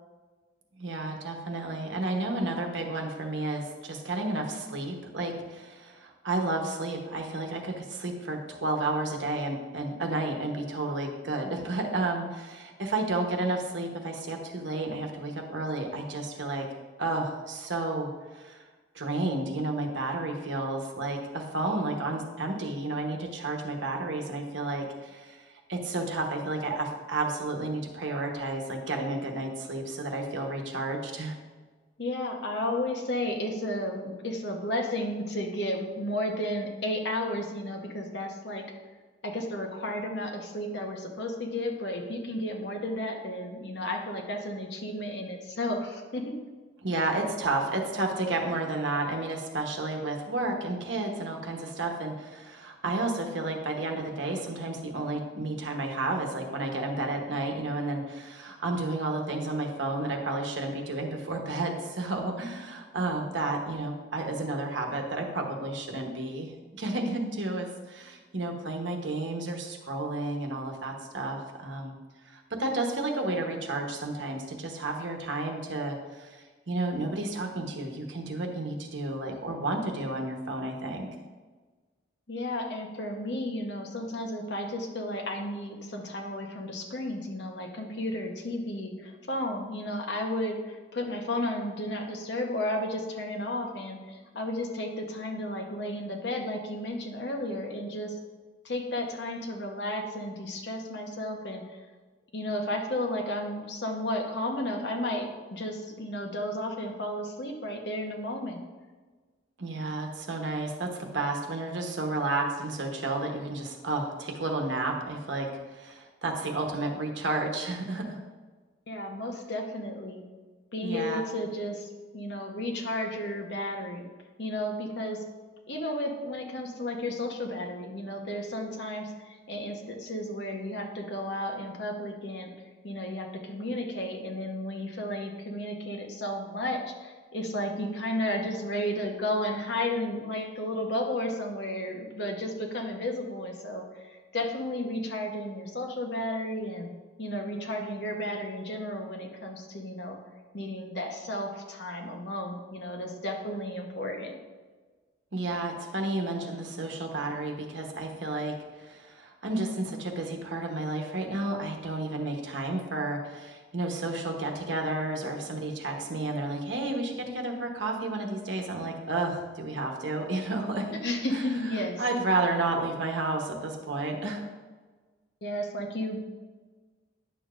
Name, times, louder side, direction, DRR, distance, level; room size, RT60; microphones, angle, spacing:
voice 1, 0.8-16.7 17.0-18.6 18.9-31.4 46.8-72.0 72.2-81.1 109.6-118.2 120.8-121.3 155.3-170.9 171.3-171.4 172.0-174.4, right 2 dB, 75° right, 2 dB, 1.1 m, -31 dB
voice 2, 32.0-38.6 39.2-46.3 82.3-98.2 98.6-101.8 102.3-108.6 118.9-120.2 120.7-124.1 124.4-125.2 125.7-132.5 132.8-146.9 147.2-150.2 150.5-154.3 171.0-172.0 175.4-176.2, left 1 dB, 60° left, 2 dB, 1.0 m, -33 dB
10.0 x 6.7 x 2.5 m, 1.4 s
head